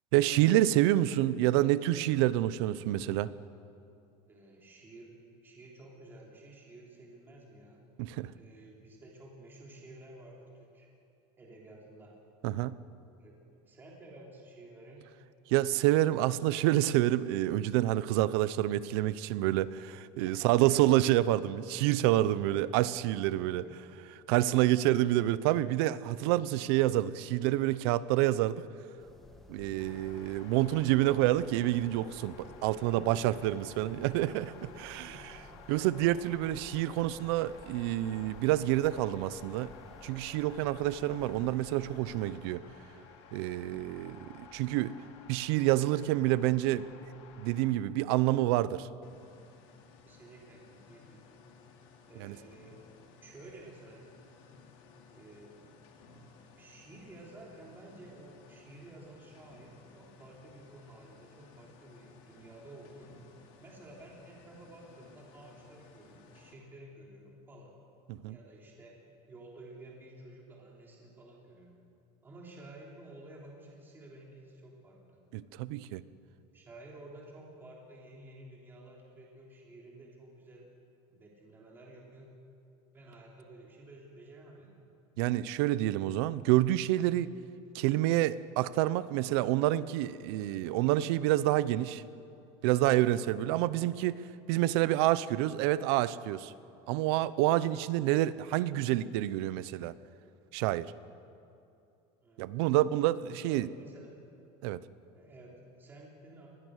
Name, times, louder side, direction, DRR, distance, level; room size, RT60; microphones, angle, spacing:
voice 1, 0.1-3.3 8.0-8.3 12.4-12.8 15.5-23.6 24.3-28.6 29.5-35.2 35.7-39.7 40.0-42.6 43.3-44.9 45.3-46.9 47.4-48.9 52.2-52.4 68.1-68.4 75.3-76.0 85.2-87.3 87.7-92.0 92.6-94.2 94.5-96.5 96.9-99.9 100.5-100.9 102.4-103.7 104.6-104.8, right 15 dB, 65° right, 17 dB, 0.8 m, -28 dB
voice 2, 4.3-7.8 8.3-10.9 11.4-12.2 13.2-15.1 20.2-20.9 23.3-23.8 24.3-24.9 29.5-30.0 32.6-33.9 34.9-35.6 36.6-36.9 50.0-51.2 52.1-54.1 54.9-55.6 56.5-63.1 63.6-67.7 68.2-69.0 69.3-71.7 72.2-75.2 76.5-80.7 81.1-82.3 82.9-84.8 102.2-102.6 103.4-104.1 105.1-106.5, right 2 dB, 15° right, -2 dB, 3.2 m, -52 dB
sound 1, 29.0-42.3, left 1 dB, ahead, 1.8 m, -53 dB
sound 2, 29.8-47.7, left 7 dB, 80° left, 2.9 m, -54 dB
sound 3, 49.0-66.5, left 4 dB, 55° left, 2.8 m, -57 dB
25.0 x 20.0 x 6.5 m, 2.6 s
cardioid pair, 180°, 14 cm